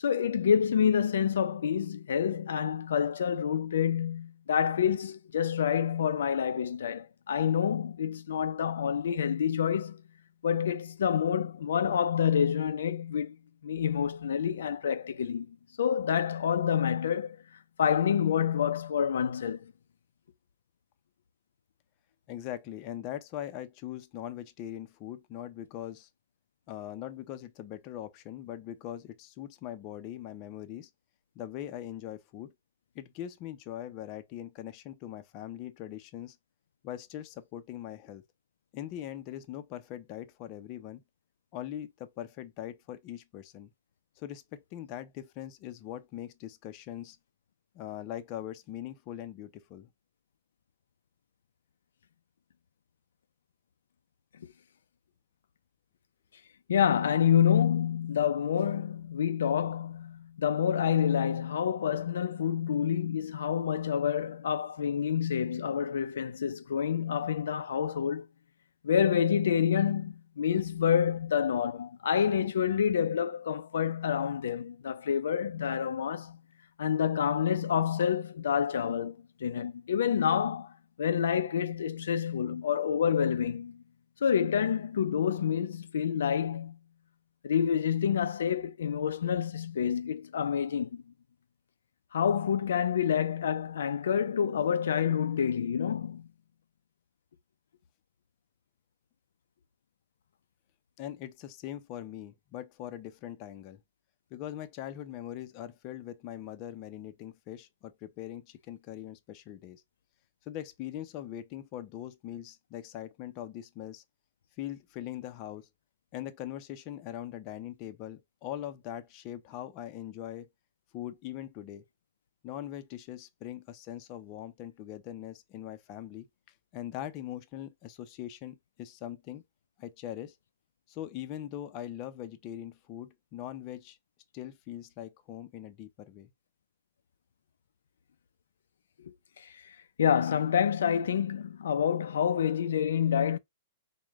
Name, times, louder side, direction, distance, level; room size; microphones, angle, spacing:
voice 1, 0.0-10.0 10.4-13.4 13.6-19.7 56.7-68.3 68.8-76.4 76.8-83.8 84.2-86.8 87.4-91.0 92.1-96.3 139.0-143.4, left 8 dB, 80° left, 0.4 m, -28 dB
voice 2, 22.3-26.1 26.7-30.9 31.4-32.5 32.9-36.4 36.8-38.2 38.7-41.0 41.5-43.7 44.2-47.2 47.7-49.9 101.0-103.8 104.3-109.8 110.5-114.0 114.6-115.7 116.1-120.5 120.9-121.8 122.4-126.3 126.7-129.4 129.8-130.4 130.9-134.0 134.3-136.3, left 12 dB, 30° left, 0.6 m, -41 dB
4.6 x 2.2 x 3.5 m
hypercardioid pair, 160°, 0 cm